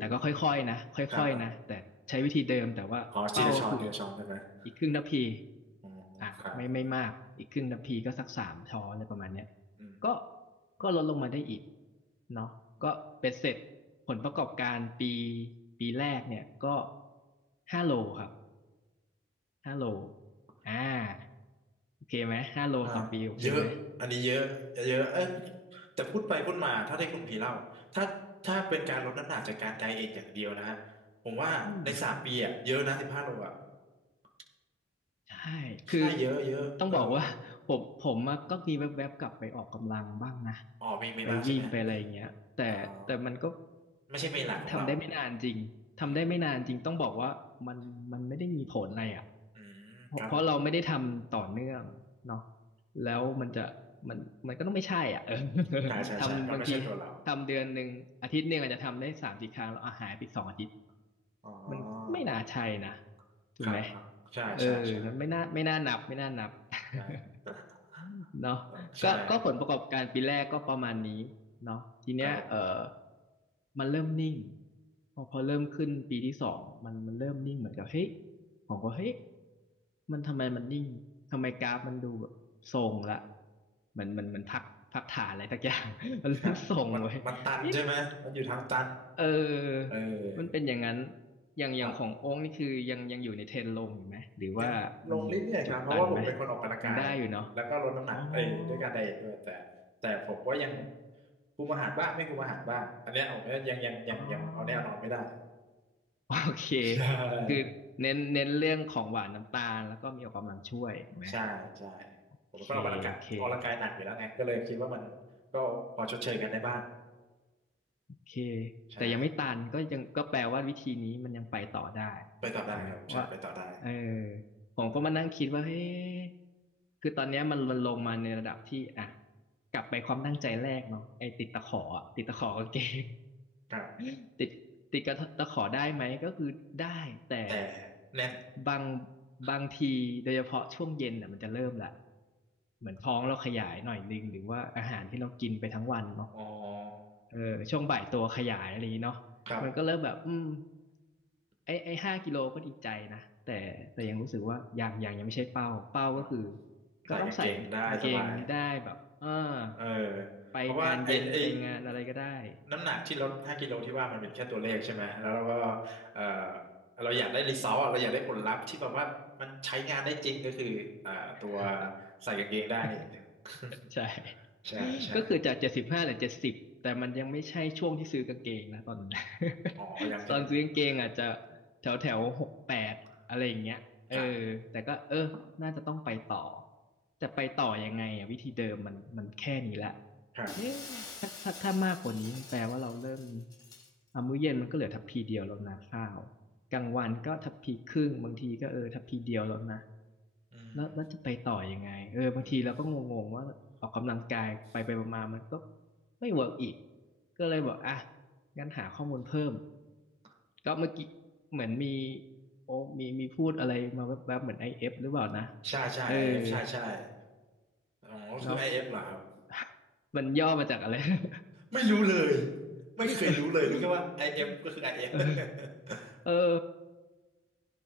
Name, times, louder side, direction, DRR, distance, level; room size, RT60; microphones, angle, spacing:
voice 1, 0.0-1.8 2.1-3.1 3.4-3.9 4.8-5.4 6.2-9.4 10.0-10.2 10.8-11.6 12.3-12.5 12.8-13.6 14.1-15.5 15.8-16.9 17.7-18.3 19.6-20.1 20.6-21.2 22.1-23.7 31.6-32.0 35.3-36.1 36.8-40.6 41.2-42.3 42.6-43.5 44.7-45.7 46.0-47.4 47.6-49.2 50.1-52.0 52.2-52.4 52.9-53.7 54.0-56.9 57.3-60.7 61.7-63.0 63.6-63.9 64.5-67.2 68.0-71.3 71.6-72.9 73.8-74.5 75.2-78.1 78.7-79.2 80.1-81.0 81.3-82.3 82.6-83.2 84.0-84.6 84.9-87.7 89.2-89.9 90.3-91.1 91.6-96.3 96.8-97.5 98.1-98.8 100.8-100.9 104.2-104.9 106.3-107.2 107.5-107.7 108.0-111.4 112.6-113.6 116.7-116.8 118.3-118.7 119.0-122.2 122.7-123.3 123.8-124.4 124.8-126.3 127.0-129.1 129.7-133.2 134.0-134.5 134.9-137.7 138.6-139.1 139.4-141.9 142.8-146.3 147.3-149.2 149.6-150.6 151.7-156.6 157.1-158.9 159.2-159.8 160.5-162.6 171.4-171.7 172.8-172.9 173.9-174.3 174.8-176.6 176.8-181.4 181.8-183.0 183.3-183.8 184.1-185.3 185.6-186.6 187.2-189.9 190.6-193.5 194.1-196.3 196.7-199.8 200.7-203.5 203.9-205.6 206.2-206.7 207.4-208.0 208.6-209.6 210.6-211.1 211.5-212.2 212.7-215.5 216.1-216.6 218.4-218.6 219.5-219.7 220.1-221.4 223.1-223.9 224.4-224.6 225.1-225.5 225.9-226.0 226.3-226.6, left 3 dB, 40° left, 10 dB, 0.4 m, -34 dB
voice 2, 1.1-1.4 3.1-4.4 5.8-6.6 9.8-10.0 22.8-23.1 23.4-23.7 24.0-28.1 28.4-30.9 31.2-33.5 35.9-37.2 40.8-41.7 42.7-43.1 44.1-44.9 46.0-46.1 49.5-50.4 55.9-57.1 61.4-62.2 63.6-64.0 64.3-65.1 66.9-67.1 67.4-67.5 67.9-68.1 68.9-69.3 72.2-72.4 86.4-86.6 87.2-89.0 89.9-90.4 91.8-91.9 94.6-97.1 97.5-99.6 100.0-100.9 101.6-105.3 106.8-107.6 111.2-112.1 112.5-113.1 113.4-115.1 115.5-116.8 118.9-119.2 122.4-123.8 133.7-133.9 137.5-137.9 138.1-138.4 146.3-147.1 149.5-149.6 156.2-156.3 157.1-158.4 159.8-160.3 160.7-161.5 162.7-166.6 167.0-169.1 169.4-173.8 174.6-175.3 179.8-180.4 184.1-184.3 190.3-190.5 200.5-200.9 202.4-202.5 215.6-217.1 218.0-219.2 221.7-222.5 223.0-226.1, right 1 dB, 30° right, 4 dB, 1.6 m, -34 dB
Shatter, 190.5-193.9, left 4 dB, 20° left, 2.0 m, -47 dB
19.0 x 16.5 x 2.4 m, 1.2 s
head